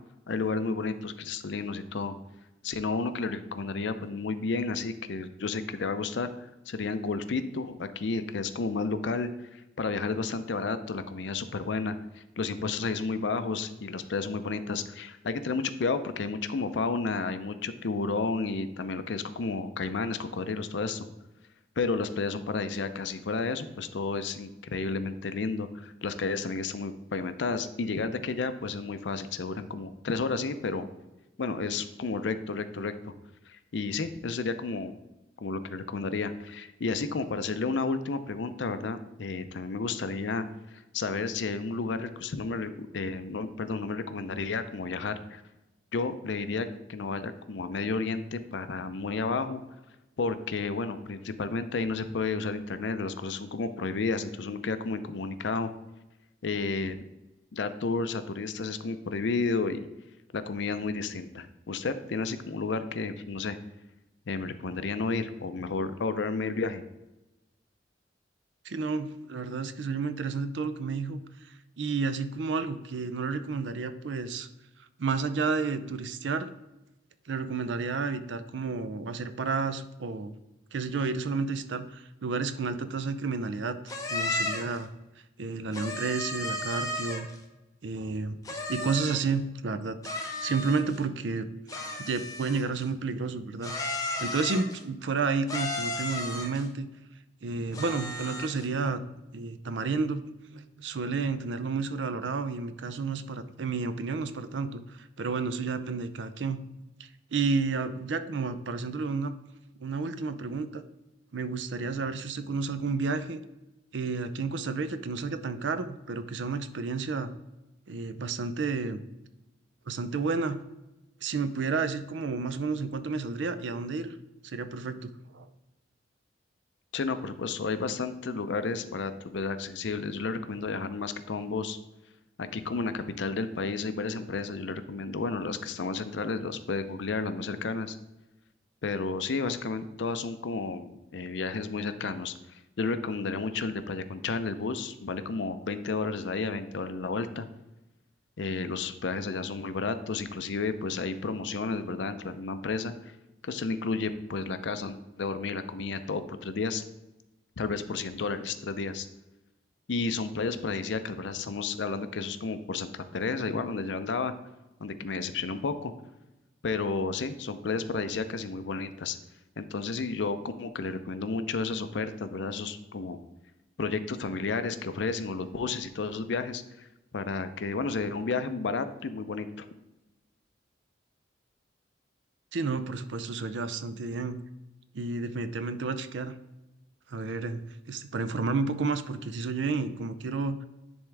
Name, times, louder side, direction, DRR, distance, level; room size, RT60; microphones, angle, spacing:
voice 1, 0.3-2.2 2.6-21.1 21.8-30.9 31.4-33.1 33.5-35.0 35.4-40.5 40.7-45.4 45.9-49.6 50.2-55.7 56.4-57.0 57.5-59.9 60.3-63.6 64.3-66.8 126.9-131.8 132.4-138.0 138.8-142.3 142.8-147.5 148.4-152.9 153.4-156.8 157.6-159.1 159.9-164.3 164.8-165.9 166.6-169.2 169.6-173.2 173.8-176.9 177.1-179.7, left 4 dB, 80° left, 11 dB, 0.5 m, -32 dB
voice 2, 68.6-71.2 71.8-74.5 75.0-76.5 77.3-80.3 80.7-83.8 84.1-84.9 85.4-87.3 87.8-91.5 92.0-93.7 94.2-96.9 97.4-99.0 99.3-100.2 100.5-106.6 107.0-109.4 109.8-110.8 111.3-113.4 113.9-117.3 117.9-119.0 119.9-120.6 121.2-124.2 124.4-125.5 182.5-184.4 184.9-186.3 187.1-187.6 187.9-190.6, right 4 dB, 80° right, 11 dB, 0.5 m, -31 dB
sound 1, 83.9-84.8 85.7-87.4 88.4-89.3 90.0-91.0 91.7-92.8 93.6-94.8 95.5-96.7 97.7-98.7, left 2 dB, 20° left, 0.9 m, -34 dB
10.5 x 3.6 x 3.4 m, 0.99 s
head